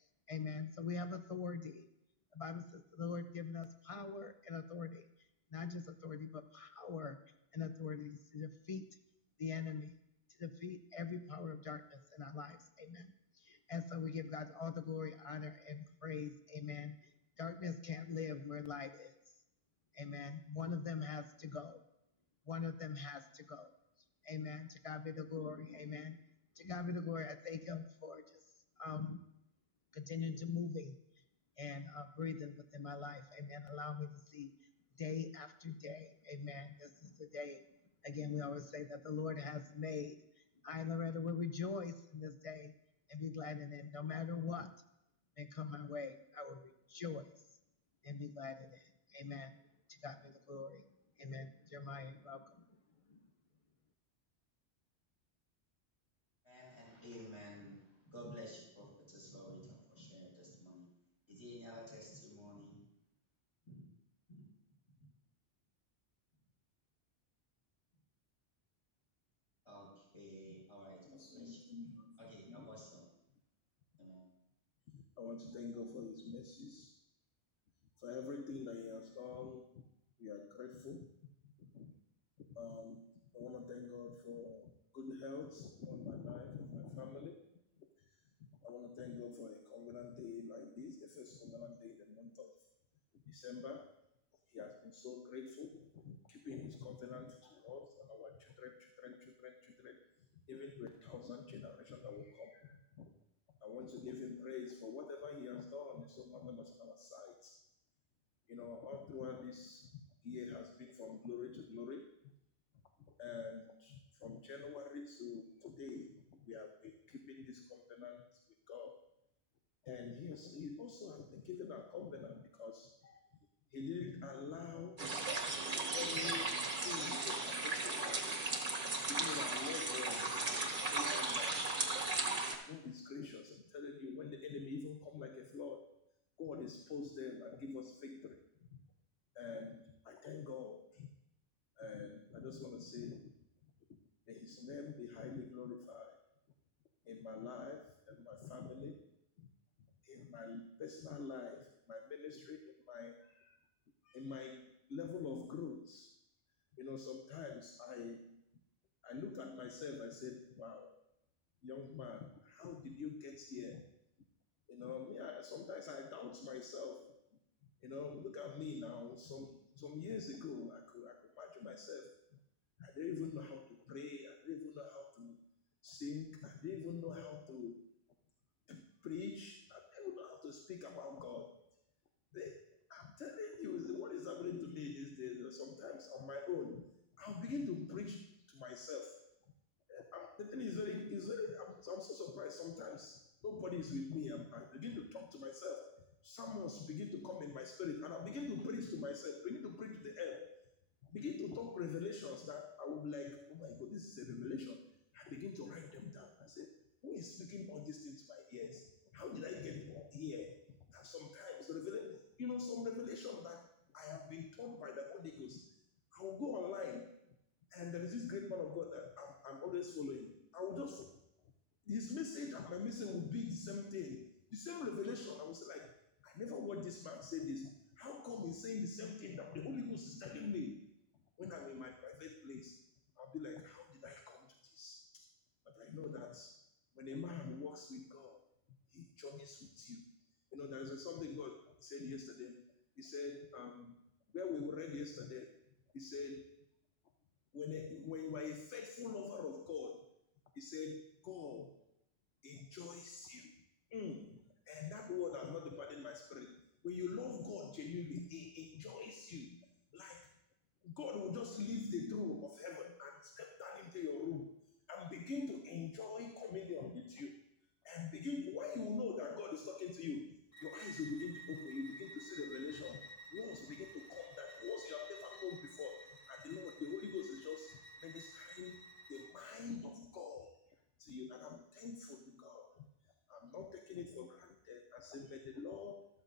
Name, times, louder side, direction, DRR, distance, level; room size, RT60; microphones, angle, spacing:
voice 1, 0.3-1.9 2.3-5.1 5.5-7.2 7.5-8.9 9.4-10.0 10.4-17.1 17.4-19.1 19.9-21.8 22.5-23.7 24.2-26.2 26.6-28.4 28.8-29.2 29.9-31.0 31.6-34.5 35.0-37.6 38.0-40.2 40.6-42.7 43.1-44.7 45.4-47.3 48.0-49.6 49.9-50.9 51.2-52.8 53.1-53.2, left 6 dB, 40° left, 8 dB, 0.6 m, -43 dB
voice 2, 56.4-60.9 61.3-62.8 63.6-63.9 64.3-64.4 69.7-71.9 72.2-73.1 74.0-74.2, equal, 25° left, -5 dB, 5.4 m, -53 dB
voice 3, 71.1-72.2 72.5-72.7 74.9-76.9 78.0-79.9 80.2-81.1 81.4-81.9 82.5-83.1 83.3-87.4 88.6-92.5 93.3-93.9 94.5-100.0 100.5-103.1 103.6-107.6 108.5-112.1 113.1-118.4 118.7-119.0 119.8-123.2 123.7-125.1 125.5-125.6 125.9-126.6 126.8-128.6 129.1-131.8 132.1-132.2 132.7-135.9 136.4-138.4 139.4-141.1 141.8-143.3 144.3-146.2 147.1-149.0 149.4-149.5 150.0-153.6 154.0-156.1 156.8-158.4 159.0-160.9 161.6-163.8 164.7-167.1 167.8-172.2 172.8-175.4 175.8-177.8 178.7-181.6 182.3-182.6 182.9-186.8 187.2-189.3 189.9-196.0 196.2-200.6 201.0-206.7 207.0-210.6 210.9-215.7 216.1-217.1 217.7-221.2 221.9-225.9 226.2-230.8 231.4-232.8 233.2-235.3 235.7-236.6 237.0-238.4 238.9-240.0 240.5-242.6 243.0-244.0 244.3-245.5 245.9-246.6 247.5-250.0 250.6-251.7 252.4-253.5 253.9-259.6 259.9-260.3 260.8-264.5 264.9-267.3 267.8-270.3 270.6-273.0 273.3-280.6 281.0-282.9 283.3-286.1, left 6 dB, 85° left, 4 dB, 1.1 m, -46 dB
sound 1, 125.0-132.6, right 2 dB, 45° right, 1.5 m, -37 dB
Bowed string instrument, 270.5-279.3, right 1 dB, 65° left, 2.0 m, -54 dB
13.5 x 13.0 x 2.6 m, 0.82 s
omnidirectional pair, 1.1 m